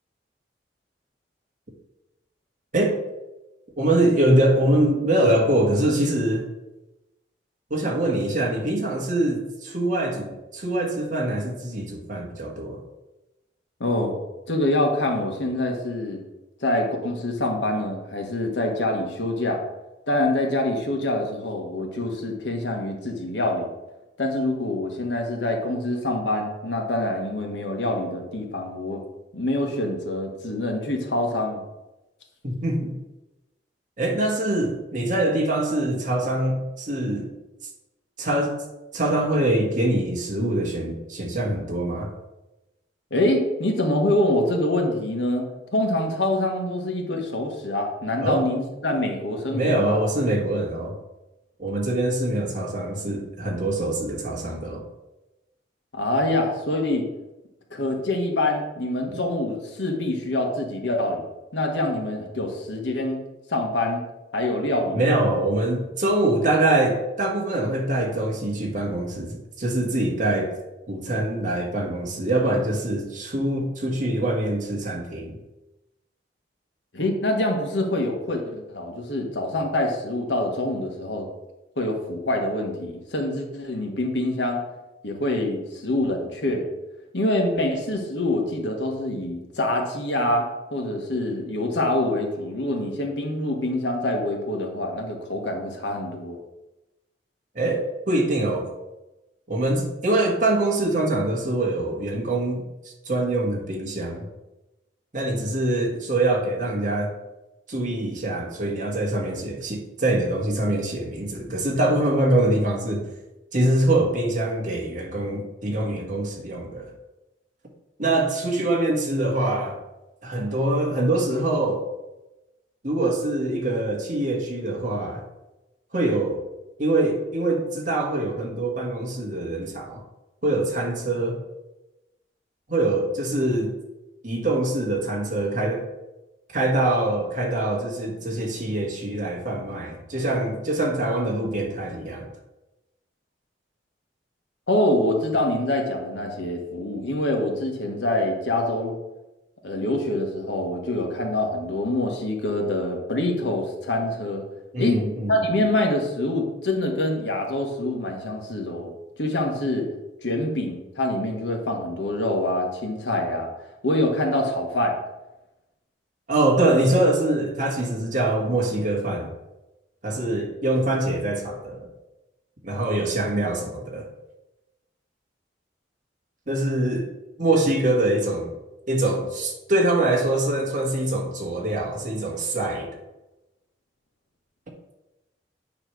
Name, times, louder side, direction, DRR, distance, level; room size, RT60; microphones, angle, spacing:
voice 1, 3.8-6.4 7.7-12.8 32.4-33.0 34.0-37.2 38.2-38.5 38.9-42.1 48.2-48.4 49.5-50.9 51.6-54.8 59.1-59.2 64.9-70.5 70.9-75.4 97.5-98.7 99.5-102.6 103.0-104.2 105.1-107.1 107.7-113.0 113.5-116.9 118.0-119.8 120.2-121.8 122.8-125.2 125.9-126.4 126.8-130.0 130.4-131.4 132.7-133.7 134.2-135.9 136.5-142.3 154.7-155.3 166.3-169.3 170.0-171.9 172.6-174.1 176.5-177.1 177.4-178.5 178.9-182.9, right 1 dB, 45° right, -1 dB, 1.6 m, -24 dB
voice 2, 13.8-14.2 14.5-16.2 16.6-19.6 20.1-23.7 24.2-29.0 29.3-31.6 43.1-45.5 45.7-50.0 55.9-57.1 57.7-61.2 61.5-63.2 63.5-64.0 64.3-65.2 76.9-81.3 81.8-84.6 85.0-86.6 87.1-96.4 144.7-149.0 149.6-154.4 154.8-155.0 155.3-158.9 159.2-159.9 160.2-163.5 163.8-165.0, left 1 dB, 85° left, 2 dB, 1.4 m, -25 dB
8.9 x 3.3 x 6.1 m, 0.99 s
head